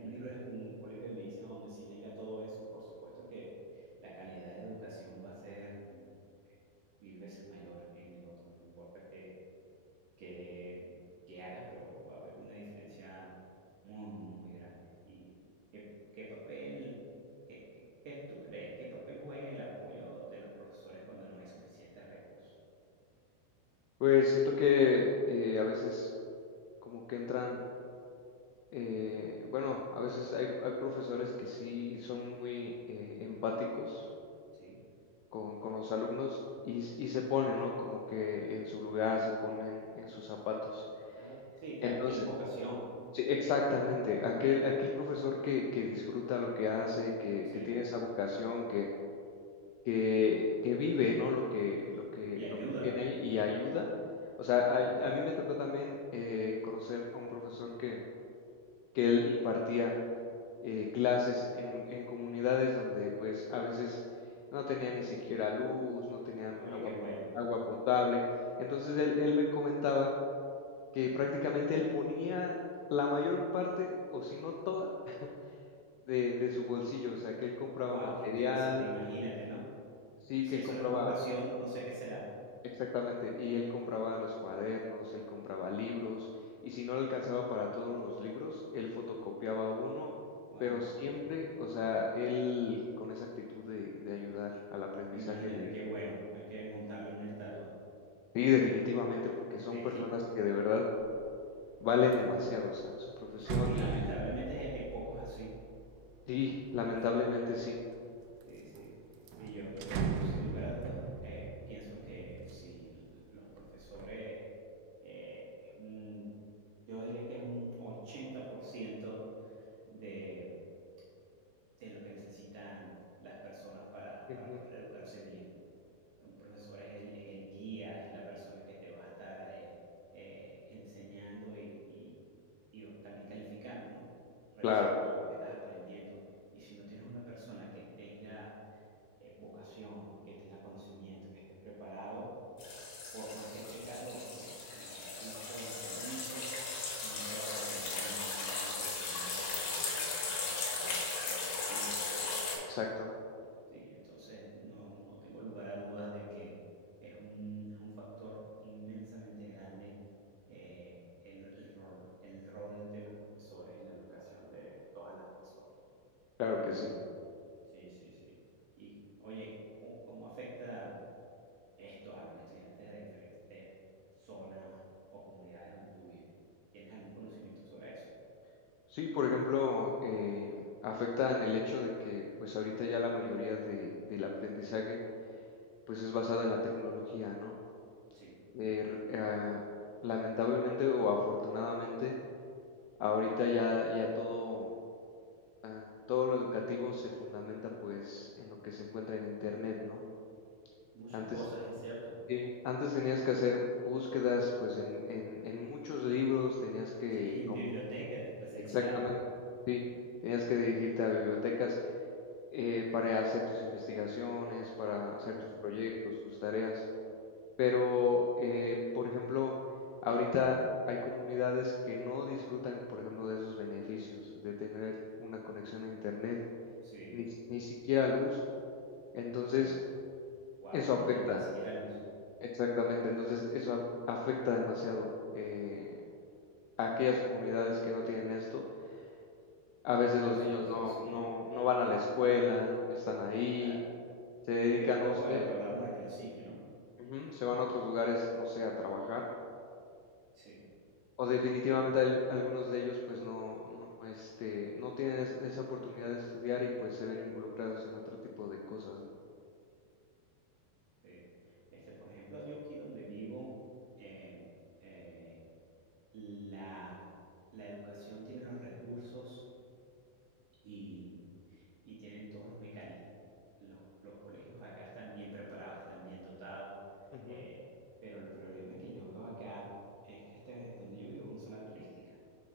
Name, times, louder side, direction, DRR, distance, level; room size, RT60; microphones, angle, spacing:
voice 1, 0.0-6.1 7.0-8.9 9.1-9.3 10.2-10.9 11.3-13.3 13.8-14.8 15.0-15.3 15.7-15.8 16.1-17.0 17.5-22.5 34.6-34.8 41.2-42.8 47.4-47.7 52.3-52.9 54.8-54.9 66.5-67.2 77.8-79.6 80.4-82.2 90.5-90.8 95.1-97.7 99.7-100.0 103.3-105.5 108.5-108.9 109.3-111.0 111.2-114.4 115.0-116.3 116.9-120.5 121.8-122.9 123.2-125.5 126.2-129.7 130.1-132.1 132.7-134.0 134.5-136.2 136.5-138.8 139.2-141.2 141.6-142.3 143.1-146.5 146.7-151.3 151.7-152.7 153.7-156.5 157.0-159.9 160.5-163.1 163.3-165.5 166.5-167.0 167.7-168.3 168.8-168.9 169.2-169.5 169.8-170.9 171.8-173.7 174.2-174.8 175.1-176.2 176.7-178.1 188.1-188.3 200.9-202.1 207.1-209.0 215.2-215.5 226.8-227.2 229.5-229.8 230.6-232.0 240.2-241.1 243.6-243.8 244.8-246.6 250.3-250.6 251.7-251.8 261.0-263.5 264.0-264.4 264.8-265.4 266.1-267.0 267.5-269.4 270.6-271.2 271.5-273.0 273.6-276.7 277.2-277.6 278.0-279.6 280.0-282.2, right 2 dB, 65° right, -7 dB, 2.3 m, -45 dB
voice 2, 24.0-26.1 26.8-27.6 28.7-34.1 35.3-41.2 41.8-42.2 43.1-48.9 49.9-52.6 52.8-53.9 54.4-58.0 59.0-59.9 60.6-64.0 64.5-66.9 67.4-70.1 70.9-72.6 72.9-75.3 76.1-78.0 78.2-78.8 80.2-81.1 82.7-86.3 86.6-90.1 90.6-93.3 93.5-95.7 98.3-100.8 101.8-104.0 106.3-107.8 124.5-124.6 134.6-134.9 152.7-153.1 166.4-166.9 178.9-185.0 185.9-187.5 188.5-189.6 190.0-192.1 193.0-194.7 195.6-200.0 201.1-201.4 202.3-207.6 208.7-209.2 209.7-209.8 210.2-212.0 212.5-215.4 215.6-216.8 217.6-219.5 220.0-220.6 220.9-224.9 225.2-226.4 227.1-228.4 229.1-229.8 230.7-231.4 232.4-235.9 236.8-239.0 239.8-243.8 244.5-245.4 247.0-249.2 251.2-258.0 258.4-259.1 277.1-277.5, left 5 dB, 90° left, 1 dB, 2.4 m, -33 dB
sound 1, 101.0-101.4 101.8-107.1 107.7-108.4 108.8-108.9 109.1-113.1 113.4-114.1, right 5 dB, 85° right, 2.4 m, -39 dB
sound 2, 142.6-152.6, left 3 dB, 70° left, 3.1 m, -37 dB
6.9 x 3.9 x 5.1 m, 2.5 s
omnidirectional pair, 5.4 m